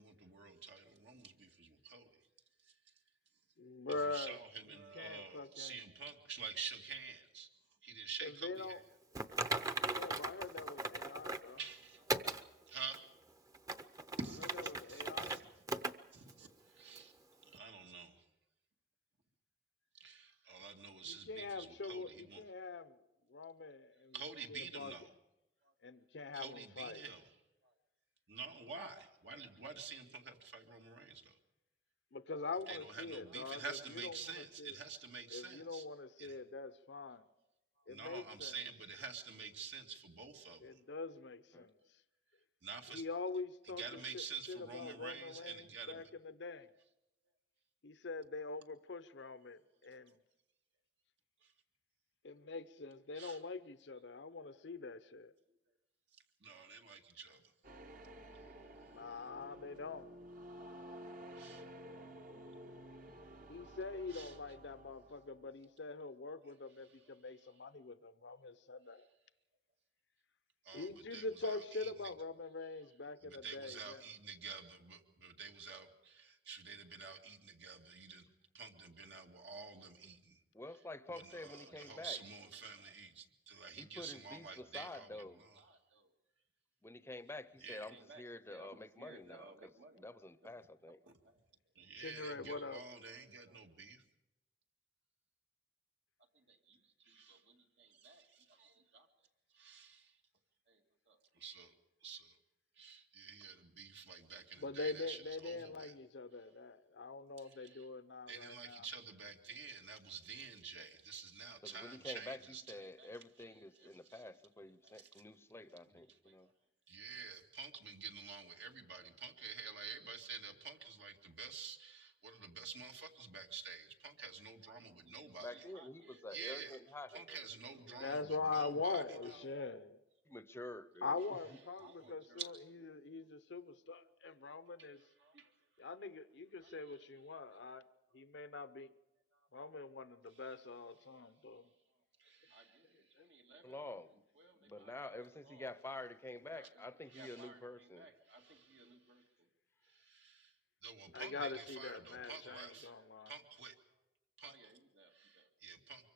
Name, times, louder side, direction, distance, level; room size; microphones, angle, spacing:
voice 1, 0.0-2.1 2.6-2.7 3.9-7.5 7.8-8.9 10.6-12.1 12.7-13.0 14.2-15.6 15.9-17.1 17.4-18.3 19.9-22.5 24.1-25.1 26.3-27.4 28.3-31.4 32.5-35.9 36.2-36.4 37.9-40.6 42.6-43.1 43.6-46.1 51.4-51.5 53.1-53.4 56.1-57.4 60.7-60.8 61.3-61.7 64.1-64.6 66.4-67.6 69.0-69.1 70.6-72.2 72.7-72.8 73.2-78.3 78.5-86.0 87.6-90.5 91.0-91.2 91.8-94.0 96.3-99.1 99.5-100.2 100.7-100.8 101.1-101.7 102.0-102.4 102.8-106.1 106.5-106.6 107.4-107.9 108.3-114.4 114.8-116.3 116.9-126.8 127.1-129.7 131.2-132.9 133.8-134.0 134.8-135.5 136.6-137.0 137.5-137.6 140.3-140.6 140.9-141.0 141.6-141.7 142.2-145.7 146.5-146.7 147.1-149.2 149.8-150.5 150.8-153.8 154.4-156.1, right 5 dB, 80° right, 2.3 m, -50 dB
voice 2, 3.6-4.4 4.9-5.8 8.2-8.8 9.8-11.6 14.7-15.4 21.1-23.0 23.3-24.1 24.5-24.9 25.8-27.0 32.1-34.8 35.3-37.2 37.9-38.6 40.6-41.7 42.9-46.7 47.8-50.2 52.2-55.3 58.9-60.1 63.5-69.1 70.7-74.0 92.0-92.8 104.6-108.9 127.9-130.0 131.0-132.6 132.8-135.0 135.8-137.8 138.1-138.9 139.5-141.7 143.2-143.3 151.1-153.3, left 3 dB, 80° left, 0.8 m, -44 dB
Typing, 9.2-11.5 12.1-12.4 12.9-13.0 13.5-15.4 15.7-15.9 16.3-16.4 17.0-17.1, right 2 dB, 20° right, 0.7 m, -38 dB
sound 1, 57.6-65.5, right 1 dB, 50° right, 1.2 m, -53 dB
voice 3, 80.5-82.2 83.8-85.4 86.8-91.0 111.6-116.5 125.4-127.4 130.3-131.2 143.6-144.2 144.5-148.1, left 2 dB, 15° left, 0.7 m, -49 dB
25.0 x 23.5 x 5.0 m
head